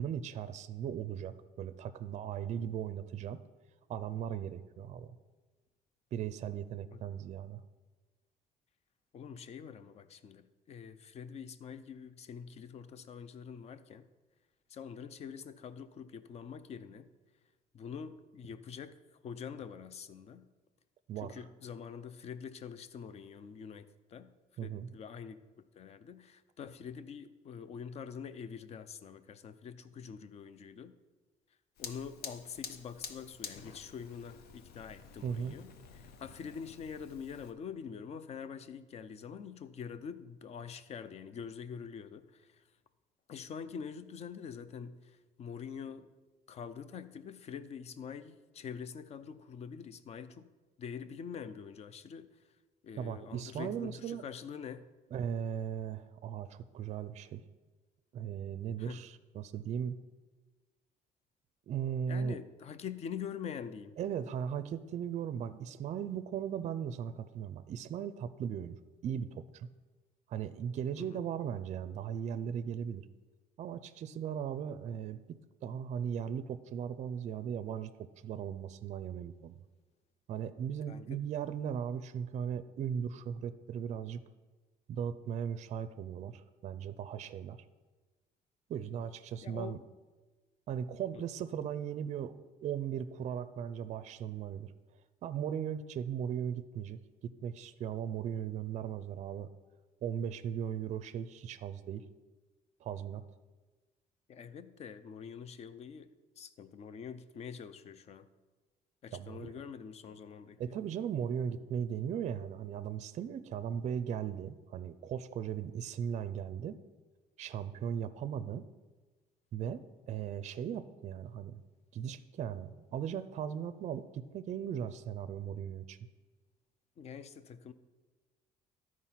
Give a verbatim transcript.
takımın içerisinde olacak. Böyle takımda aile gibi oynatacak adamlar gerekiyor abi. Bireysel yetenekten ziyade. Oğlum şey var ama bak şimdi. e, Fred ve İsmail gibi senin kilit orta saha oyuncuların varken sen onların çevresinde kadro kurup yapılanmak yerine bunu yapacak hocan da var aslında. Çünkü Var. zamanında Fred'le çalıştım Mourinho United'da. Hı hı. Fred ve aynı kulüplerde. Hatta Fred'i bir e, oyun tarzını evirdi aslına bakarsan. Fred çok hücumcu bir oyuncuydu. Onu altı sekiz box to box yani geçiş oyununa ikna etti Hı hı. Mourinho. Ha Fred'in işine yaradı mı yaramadı mı bilmiyorum ama Fenerbahçe ilk geldiği zaman çok yaradığı aşikardı yani gözle görülüyordu. E, şu anki mevcut düzende de zaten Mourinho kaldığı takdirde Fred ve İsmail çevresine kadro kurulabilir. İsmail çok değeri bilinmeyen bir oyuncu aşırı. Ya E, bak İsmail'in underrated'ın Türkçe mesela karşılığı ne? eee, aa çok güzel bir şey. Eee, nedir? Nasıl diyeyim? Hmm, Yani hak ettiğini görmeyen diyeyim. evet ha- hak ettiğini görüyorum. Bak İsmail bu konuda ben de sana katılmıyorum. Bak İsmail tatlı bir oyuncu. İyi bir topçu. Hani Hı geleceği de hı. var bence yani. Daha iyi yerlere gelebilir. Ama açıkçası ben abi eee, bir tık daha hani yerli topçulardan ziyade yabancı topçular alınmasından yanayım bu konuda. Hani bizim Kanka yerliler abi çünkü hani ündür şöhretleri birazcık dağıtmaya müsait oluyorlar. Bence daha şeyler. Bu yüzden ya açıkçası ben o hani komple sıfırdan yeni bir on bir kurarak bence başlanılabilir. Ha, Mourinho gidecek, Mourinho gitmeyecek. Gitmek istiyor ama Mourinho'yu göndermezler abi. on beş milyon euro şey hiç az değil. Tazminat. Ya evet de Mourinho'nun şey olayı sıkıntı. Mourinho gitmeye çalışıyor şu an. Ya Açıklamaları Mourinho. görmedin mi son E zamandaki? tabii canım Mourinho gitmeyi deniyor yani. Hani adam istemiyor ki. Adam buraya geldi. Hani koskoca bir isimle geldi. Şampiyon yapamadı. Ve eee, şey yaptı yani hani gidecek yani. Alacak tazminatını alıp gitmek en güzel senaryo Mourinho için. Ya işte takım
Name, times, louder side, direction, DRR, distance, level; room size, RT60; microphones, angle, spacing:
voice 1, 0.0-3.4 3.9-5.2 6.1-7.6 21.1-21.3 24.6-24.9 35.2-35.6 53.0-54.2 55.1-57.4 58.1-60.0 61.7-62.4 64.0-68.8 69.0-69.7 70.3-73.0 73.6-75.2 75.6-77.9 78.2-79.5 80.3-84.2 84.9-87.6 88.7-89.8 90.7-92.3 92.6-94.7 95.2-99.5 100.0-102.0 102.8-103.2 109.1-109.5 110.6-116.8 117.4-118.6 119.5-121.6 121.9-126.0, right 8 dB, 45° right, 13 dB, 0.4 m, -37 dB
voice 2, 9.1-14.1 14.7-17.1 17.7-19.0 19.2-20.5 21.2-24.3 24.6-31.0 31.8-42.6 43.3-46.1 46.5-50.5 50.8-52.3 52.8-54.9 58.8-59.0 62.1-64.0 71.0-71.2 80.9-81.2 89.4-89.9 91.1-91.2 104.3-106.1 106.4-108.3 109.0-110.6 127.0-127.7, left 7 dB, 40° left, 13 dB, 0.5 m, -45 dB
Fire, 31.8-37.5, left 6 dB, 80° left, 0.8 m, -49 dB
12.0 x 4.8 x 5.7 m, 1.2 s
cardioid pair, 145°, 16 cm